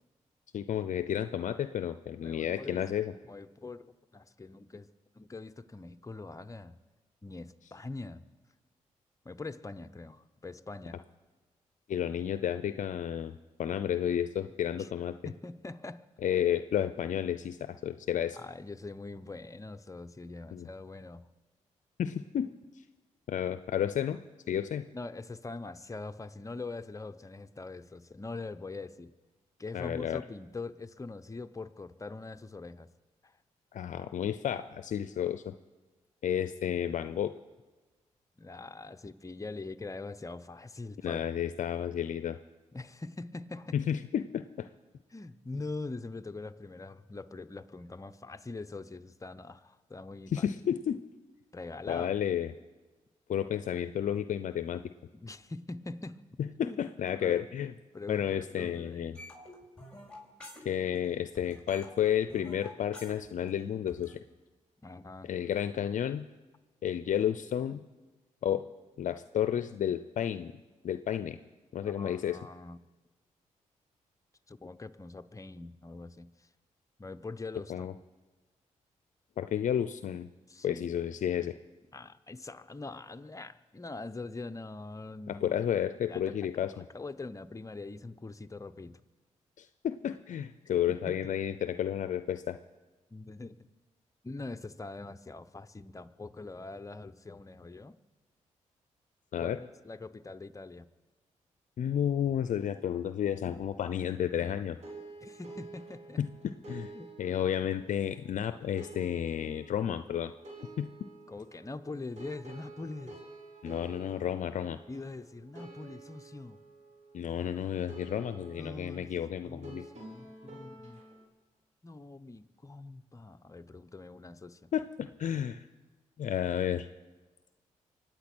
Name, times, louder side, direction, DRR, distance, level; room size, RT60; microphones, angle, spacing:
voice 1, 0.5-3.1 11.9-15.2 16.2-18.4 20.5-20.7 22.0-22.5 23.3-24.2 24.5-24.9 29.7-30.2 33.7-35.5 36.2-37.3 41.0-42.4 43.7-44.7 50.3-51.0 51.9-52.5 53.3-54.8 56.4-57.7 58.1-59.2 60.6-64.2 65.2-66.3 66.8-67.8 68.4-68.6 69.0-70.5 70.8-71.4 71.7-72.4 77.7-77.9 79.4-80.3 80.6-81.6 85.3-86.9 89.6-92.6 99.3-99.6 101.8-104.8 106.2-106.9 107.2-110.3 110.8-110.9 113.6-114.8 117.1-119.9 124.7-125.6 126.2-126.9, left 9 dB, 65° left, 11 dB, 0.5 m, -31 dB
voice 2, 2.2-2.8 3.2-4.9 5.1-6.8 7.2-8.2 9.2-11.0 14.8-14.9 15.2-16.0 18.3-21.3 24.9-29.1 29.6-32.9 33.2-33.4 38.4-41.2 42.7-43.8 45.1-50.5 51.5-52.1 55.1-56.2 56.6-56.8 57.2-57.6 57.9-59.1 64.8-65.3 71.8-72.8 74.5-76.5 77.0-78.0 80.5-80.9 81.9-85.6 86.1-89.0 90.9-91.3 93.1-93.7 94.2-98.0 99.4-100.9 102.7-102.8 105.2-106.2 106.9-107.1 111.3-113.2 114.9-116.6 118.1-119.1 119.4-121.0 121.8-124.7, left 3 dB, 25° left, 10 dB, 0.9 m, -43 dB
sound 1, 59.1-61.1 61.3-64.1, left 1 dB, 5° left, 5.7 m, -49 dB
sound 2, 104.8-121.3, right 2 dB, 55° right, 3.8 m, -50 dB
24.5 x 9.1 x 6.2 m, 1.2 s
supercardioid pair, 50°, 14 cm